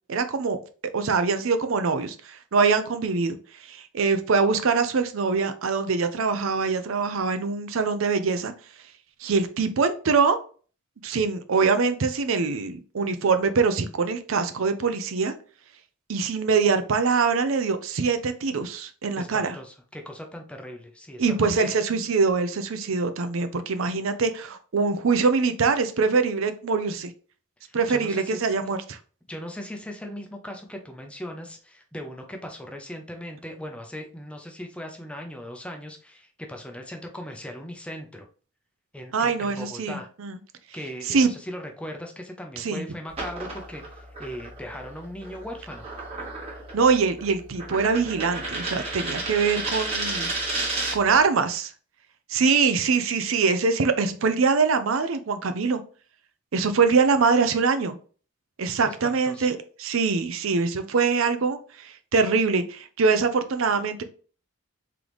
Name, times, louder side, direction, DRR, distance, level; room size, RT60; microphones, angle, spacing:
voice 1, 0.1-0.6 0.9-3.4 3.7-8.5 9.2-10.4 11.0-15.3 16.1-19.6 21.2-27.1 27.7-29.0 39.1-40.4 41.1-41.3 42.6-42.8 46.7-50.3 50.9-51.7 52.3-55.8 56.5-58.0 58.6-64.0, right 4 dB, 65° right, 10 dB, 0.5 m, -23 dB
voice 2, 19.2-21.8 27.6-28.7 29.3-38.3 38.9-40.1 40.7-45.9 58.8-59.5, equal, 5° left, 3 dB, 0.5 m, -39 dB
sound 1, 43.1-51.2, right 2 dB, 30° right, 1.2 m, -32 dB
3.8 x 3.4 x 3.0 m, 0.40 s
head